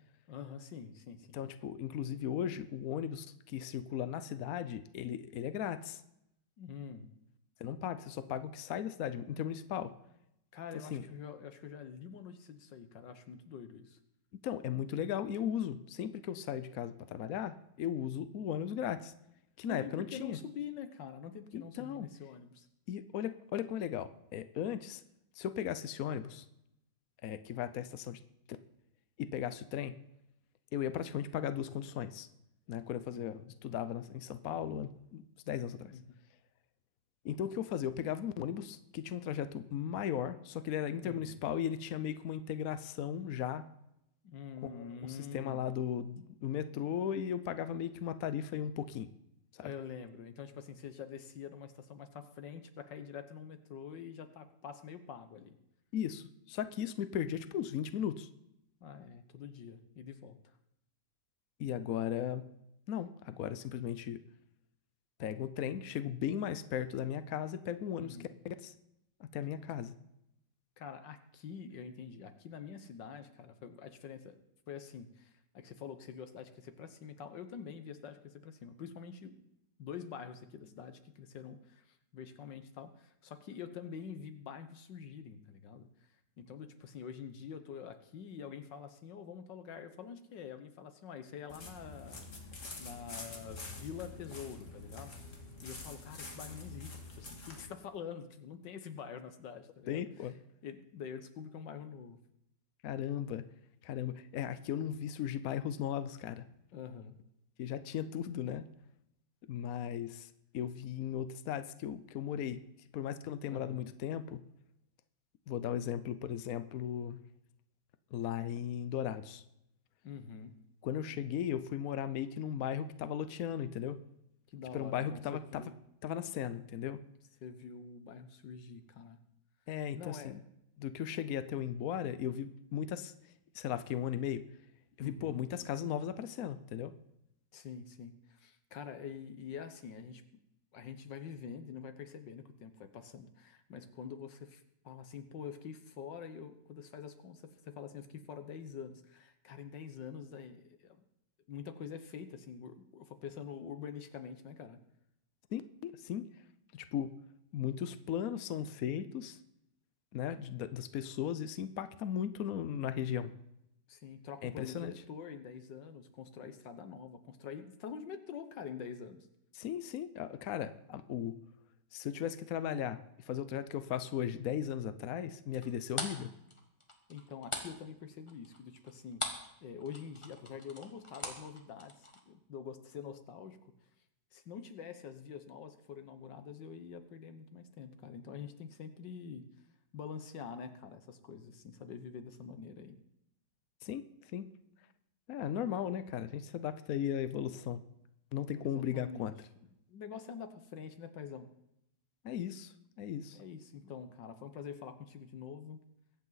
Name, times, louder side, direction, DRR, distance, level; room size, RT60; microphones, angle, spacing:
voice 1, 0.3-1.4 6.6-7.1 10.5-14.0 19.6-22.7 33.1-33.5 35.9-36.0 41.0-41.4 44.2-45.7 46.8-47.0 49.6-55.6 58.8-60.6 67.9-68.3 70.8-74.4 74.7-79.4 79.8-85.9 86.4-92.5 92.8-95.1 95.6-100.1 100.6-102.2 106.7-107.2 113.4-113.9 120.0-120.5 124.5-125.7 127.4-129.2 129.9-130.3 135.0-135.4 137.5-140.2 140.7-151.0 151.5-154.8 163.9-169.3 177.1-179.2 179.6-183.6 184.3-189.4 189.9-193.0 198.6-199.3 199.9-201.5 203.3-205.8, left 7 dB, 90° left, 9 dB, 1.8 m, -46 dB
voice 2, 1.3-6.0 7.6-9.9 10.9-11.0 14.4-19.1 19.6-20.4 21.5-22.1 22.9-25.0 25.4-26.4 27.2-28.2 29.2-30.0 30.7-32.3 32.7-35.9 37.2-43.7 44.7-49.1 49.5-49.7 55.9-58.3 61.6-62.4 62.9-64.2 65.2-68.2 68.4-68.7 69.2-69.9 99.9-100.3 102.8-103.4 103.8-106.4 107.6-108.7 109.5-112.6 112.9-114.4 115.5-117.2 118.1-119.4 120.8-124.0 124.7-125.6 126.0-127.0 129.7-130.4 130.8-133.1 133.5-134.4 135.0-136.9 155.5-156.3 156.7-157.1 157.5-159.4 160.1-163.3 164.4-164.9 169.6-171.4 171.9-176.3 193.8-194.5 195.3-197.8 198.3-199.3 202.2-203.4, left 9 dB, 65° left, 12 dB, 1.0 m, -37 dB
sound 1, 91.5-97.6, left 3 dB, 45° left, 2.2 m, -47 dB
sound 2, 175.5-179.5 179.8-182.2, left 2 dB, 20° left, 1.5 m, -41 dB
22.5 x 8.6 x 4.0 m, 0.80 s
omnidirectional pair, 1.9 m